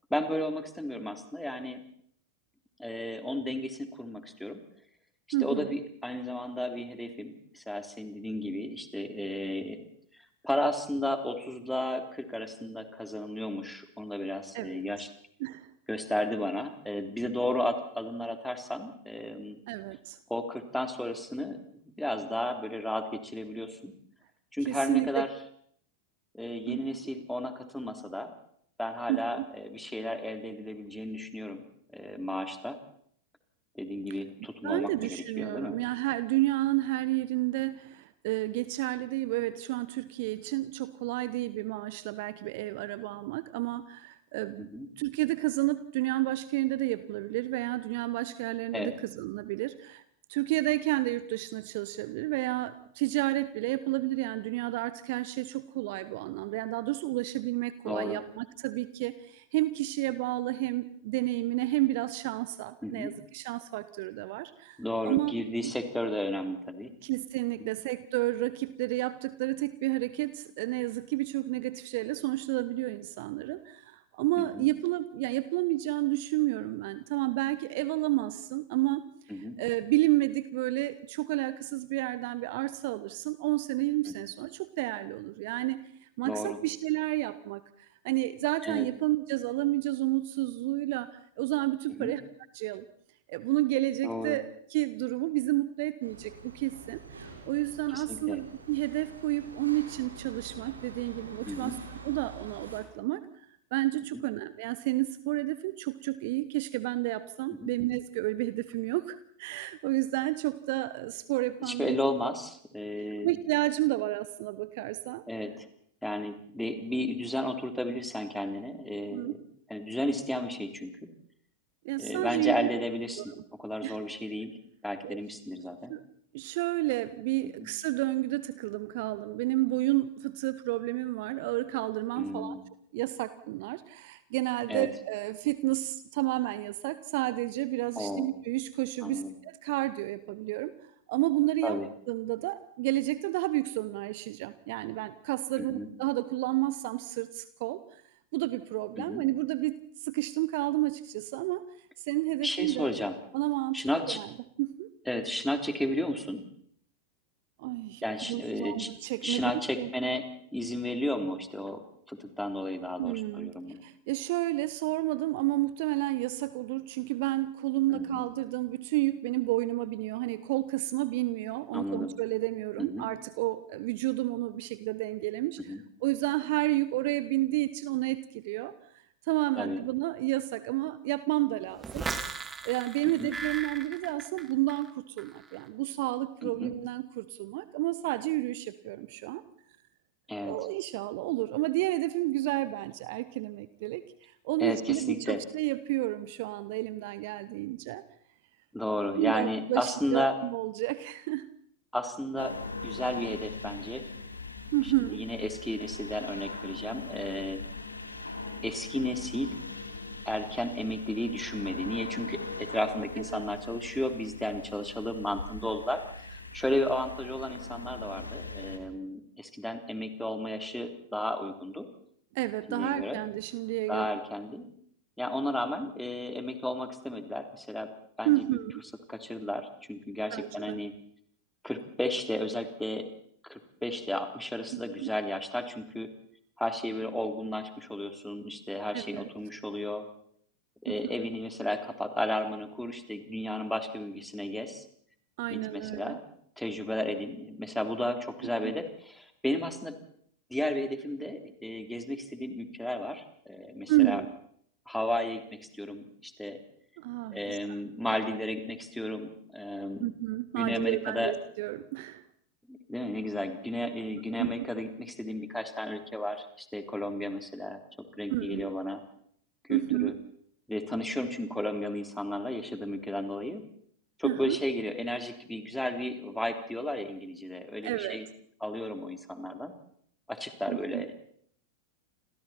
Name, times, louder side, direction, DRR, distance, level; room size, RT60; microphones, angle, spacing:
voice 1, 0.1-1.8 2.8-4.6 5.4-9.8 10.4-15.1 15.9-19.6 20.3-21.6 21.8-23.9 24.5-25.3 26.3-28.3 28.8-31.6 31.9-32.8 33.8-35.8 44.6-44.9 48.7-48.9 57.8-58.2 62.8-63.1 64.8-66.9 67.6-67.7 74.4-74.7 79.3-79.6 84.1-84.2 86.2-86.6 88.6-88.9 92.0-92.1 94.0-94.4 97.9-98.4 101.5-101.8 104.1-104.2 107.6-107.7 111.7-113.3 115.3-115.7 116.0-119.4 119.7-121.1 122.0-125.9 132.2-132.6 134.7-134.9 138.0-138.3 139.0-139.4 141.6-141.9 145.6-145.9 149.0-149.2 152.4-153.2 153.7-154.2 155.1-156.4 158.0-158.9 159.2-160.3 160.5-161.8 162.1-163.8 167.9-168.3 171.7-172.1 172.8-173.1 175.6-175.8 179.5-179.8 183.0-183.3 186.4-186.7 190.3-190.6 194.6-195.4 198.7-200.4 201.9-202.5 202.8-204.0 204.8-207.6 208.6-209.6 210.3-216.0 216.3-221.9 222.7-223.2 223.9-224.7 225.2-227.9 228.2-228.3 229.1-230.9 231.6-233.1 233.4-236.1 236.6-240.0 240.8-244.8 245.5-246.2 246.6-250.0 250.5-254.2 254.9-256.6 257.3-260.1 260.6-261.3 262.7-267.8 268.2-269.0 269.7-270.1 270.7-273.7 274.2-278.3 278.6-279.7 280.3-281.2, left 1 dB, ahead, 6 dB, 3.5 m, -33 dB
voice 2, 5.3-5.7 14.5-14.8 15.4-15.7 19.7-20.2 24.7-25.2 26.7-26.9 29.1-29.5 34.6-44.7 45.0-50.0 50.3-65.3 65.6-65.7 67.0-79.0 79.3-85.8 86.2-92.2 92.5-92.8 93.3-103.2 103.7-112.0 113.2-115.2 119.1-119.3 121.8-122.7 123.2-123.3 123.8-124.0 125.0-125.2 125.9-126.0 126.3-132.6 132.9-140.7 141.1-141.8 142.1-147.8 148.3-149.8 150.0-151.6 152.0-152.9 153.3-153.8 154.1-154.3 154.6-154.9 157.6-159.9 163.0-163.5 163.8-178.7 179.3-189.4 190.4-198.0 199.2-201.5 204.7-205.2 213.3-213.4 215.6-215.7 222.3-224.1 228.2-228.8 230.3-230.8 234.7-235.1 238.9-239.3 240.9-241.0 245.4-246.2 248.4-248.7 253.9-254.3 257.0-257.8 260.0-262.2 264.4-264.5 268.3-268.7 269.7-270.2 274.2-274.6 277.8-278.2 280.7-281.1, right 18 dB, 50° right, 15 dB, 1.0 m, -31 dB
sound 1, 96.0-102.8, right 3 dB, 75° right, 4.8 m, -47 dB
sound 2, 181.8-184.9 185.2-185.6, right 4 dB, 15° right, 2.1 m, -37 dB
sound 3, 202.4-218.8, left 3 dB, 80° left, 2.2 m, -40 dB
29.5 x 26.5 x 4.4 m, 0.63 s
figure-of-eight pair, 90°, 0 cm